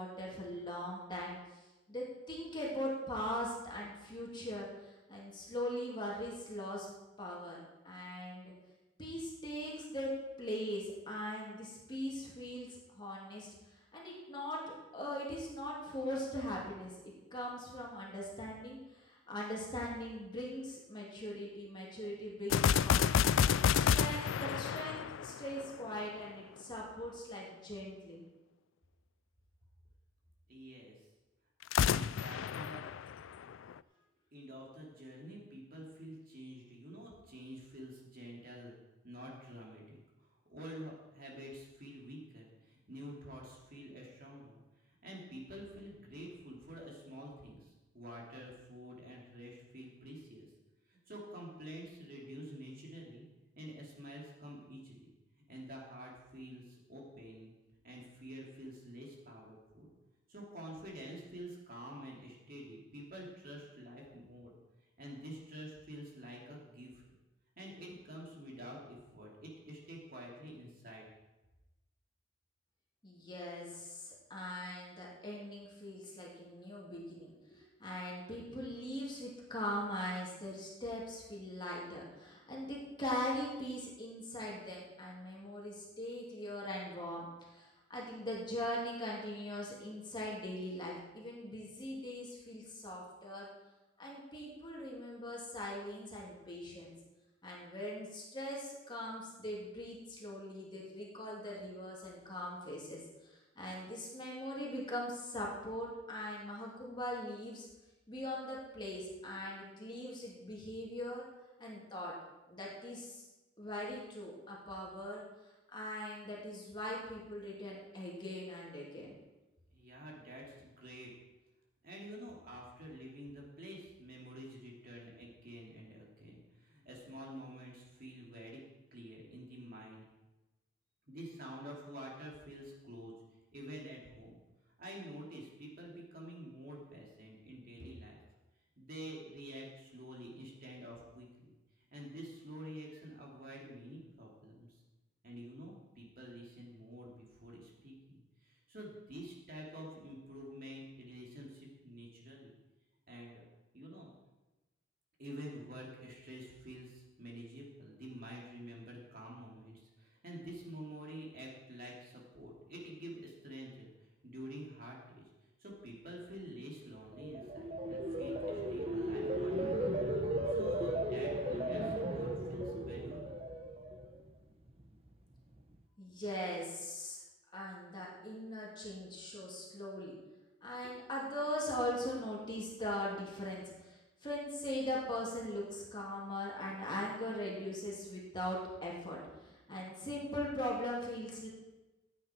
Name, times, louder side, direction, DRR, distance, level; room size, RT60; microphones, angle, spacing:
voice 1, 0.0-1.6 1.9-6.9 7.2-8.5 9.0-13.5 13.9-16.9 17.3-23.2 23.7-28.2 73.0-93.5 94.0-96.9 97.4-107.7 108.1-111.3 111.6-112.1 112.5-113.2 113.6-115.2 115.7-119.2 176.0-177.2 177.5-180.2 180.6-191.5, left 1 dB, 25° left, -3 dB, 2.8 m, -41 dB
sound 1, 22.5-25.9 31.6-33.7, left 8 dB, 85° left, 0.3 m, -30 dB
voice 2, 30.5-31.1 31.8-32.9 34.3-38.8 39.0-50.5 50.9-53.3 53.5-55.1 55.5-57.5 57.8-59.9 60.3-64.6 65.0-67.0 67.6-71.0 119.7-121.1 121.8-128.6 128.9-130.1 131.1-133.1 133.5-134.4 134.8-138.2 138.8-141.5 141.9-144.8 145.2-152.6 153.1-153.4 153.7-154.1 155.2-165.3 165.6-169.8 170.5-173.4, equal, 45° right, -2 dB, 2.9 m, -49 dB
sound 2, 167.1-174.3 174.7-175.1, right 1 dB, 30° right, 1.0 m, -36 dB
15.5 x 9.0 x 4.6 m, 1.0 s
head